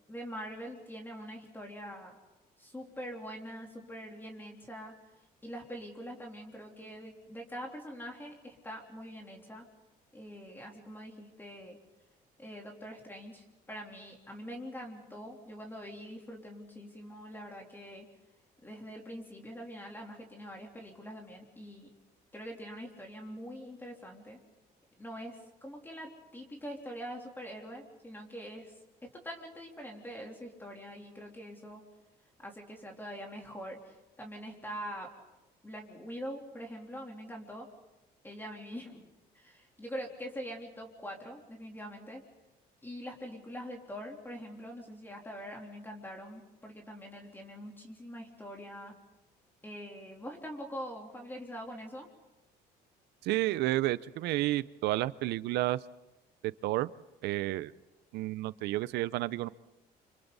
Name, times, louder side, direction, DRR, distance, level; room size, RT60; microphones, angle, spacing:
voice 1, 0.1-2.2 2.6-5.0 5.4-9.7 10.1-11.8 12.4-18.1 18.6-21.9 22.3-24.4 25.0-28.7 29.0-31.8 32.4-35.1 35.6-37.7 38.2-39.1 39.3-42.2 42.8-49.0 49.6-52.1, equal, 10° left, 1 dB, 3.4 m, -44 dB
voice 2, 53.2-55.8 56.6-56.9 57.2-57.7 58.1-59.5, right 16 dB, 80° right, 18 dB, 0.7 m, -31 dB
29.5 x 26.0 x 4.1 m, 1.0 s
cardioid pair, 110°, 17 cm